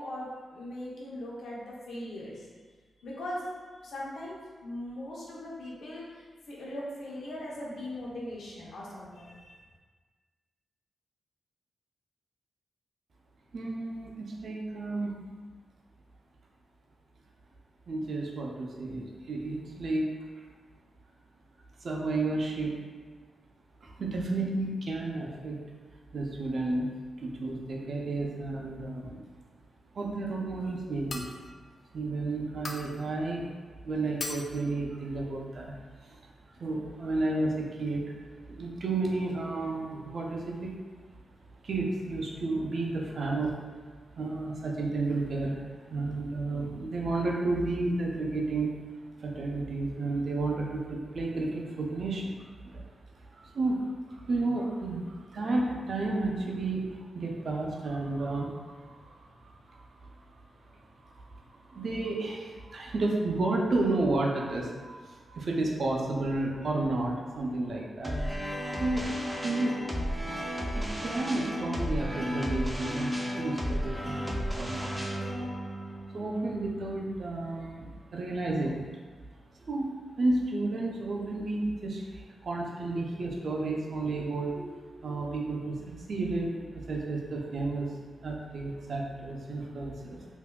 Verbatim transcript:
or make you look at the failures, because sometimes most of the people fa- look failure as a demotivation or something. Hmm, it's like um, just want to say it. I- It's like survivorship definitely can affect the student to choose their careers and um, what their role models may be. See, when I, I when I personally think about that, so when I was a kid, too many um, what is it like kids used to be the fan of uh, Sachin Tendulkar, and uh, they wanted to be in the cricketing fraternities, and they wanted to play cricket for the nation. So, you know, that time actually get passed, and um, they kind of got to know what it is, if it is possible or not, something like that. So, you know, it can strongly affect the way students choose the profession. So often without uh, realizing it. So when students or when we just constantly hear stories only about uh, people who succeeded, such as the famous athletes, actors, influencers.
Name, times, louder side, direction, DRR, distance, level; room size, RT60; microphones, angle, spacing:
voice 1, 0.0-2.5 3.0-3.5 3.8-9.6, left 1 dB, 75° left, -5 dB, 0.7 m, -40 dB
voice 2, 13.5-15.1 17.9-20.2 21.8-22.8 23.8-25.6 26.1-26.9 27.2-29.2 29.9-31.3 31.9-33.5 33.8-35.7 36.0-36.2 36.6-38.1 38.5-40.7 41.6-43.6 44.2-45.6 45.9-48.7 49.2-52.3 52.6-52.8 53.3-60.1 61.0-68.2 68.8-69.1 69.4-69.8 70.7-75.0 75.4-75.5 76.1-78.8 79.6-84.8 85.0-90.3, right 2 dB, 65° right, -1 dB, 0.5 m, -32 dB
sound 1, 31.1-31.6 32.6-33.0 34.2-34.7, left 3 dB, 55° left, 0.3 m, -38 dB
sound 2, 68.0-77.2, equal, 15° right, 0.5 m, -34 dB
3.4 x 2.6 x 2.2 m, 1.4 s
supercardioid pair, 50°, 0 cm